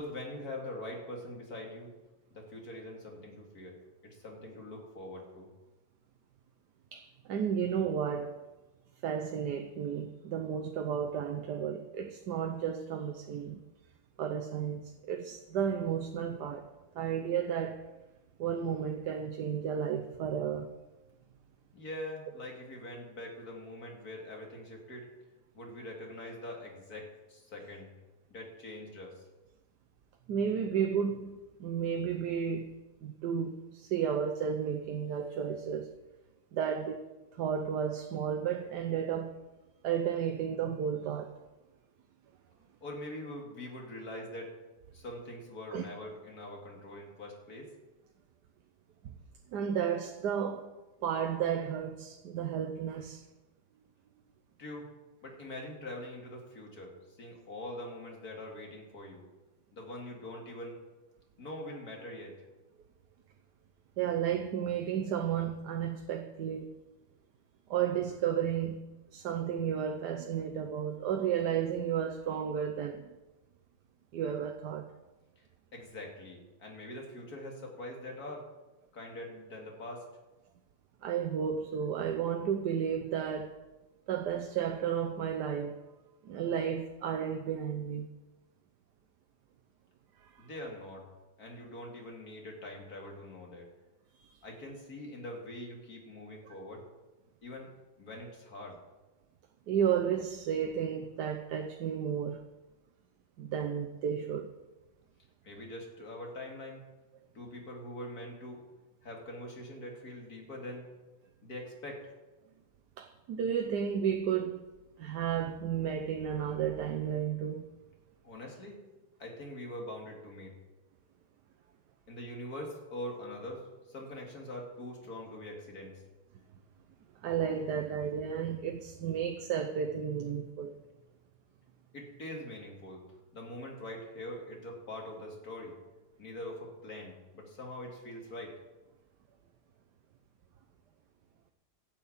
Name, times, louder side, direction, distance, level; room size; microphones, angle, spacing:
voice 1, 0.0-1.9 2.3-3.7 4.0-5.5 21.7-25.0 25.5-27.9 28.3-29.1 42.8-44.5 44.9-47.7 54.6-54.9 55.2-59.2 59.7-60.8 61.4-62.4 75.7-78.4 78.9-80.0 90.4-91.0 91.4-93.7 94.4-96.8 97.4-97.7 98.0-98.8 105.4-106.8 107.3-108.6 109.0-110.8 111.4-112.0 118.2-118.8 119.2-120.5 122.1-126.0 131.9-133.0 133.3-135.7 136.2-138.5, left 1 dB, 65° left, 3.0 m, -43 dB
voice 2, 6.9-8.4 9.0-13.6 14.2-16.7 17.0-17.8 18.4-20.7 30.3-32.7 33.0-35.9 36.5-37.0 37.3-39.4 39.8-41.4 45.7-45.8 49.5-50.7 51.0-53.2 64.0-66.7 67.7-68.8 69.1-73.0 74.1-74.9 81.0-83.5 84.1-85.8 86.2-88.1 99.7-102.4 103.4-104.5 113.0-114.6 115.0-117.7 127.2-130.7, right 8 dB, 85° right, 1.4 m, -33 dB
12.5 x 6.5 x 8.7 m
omnidirectional pair, 1.7 m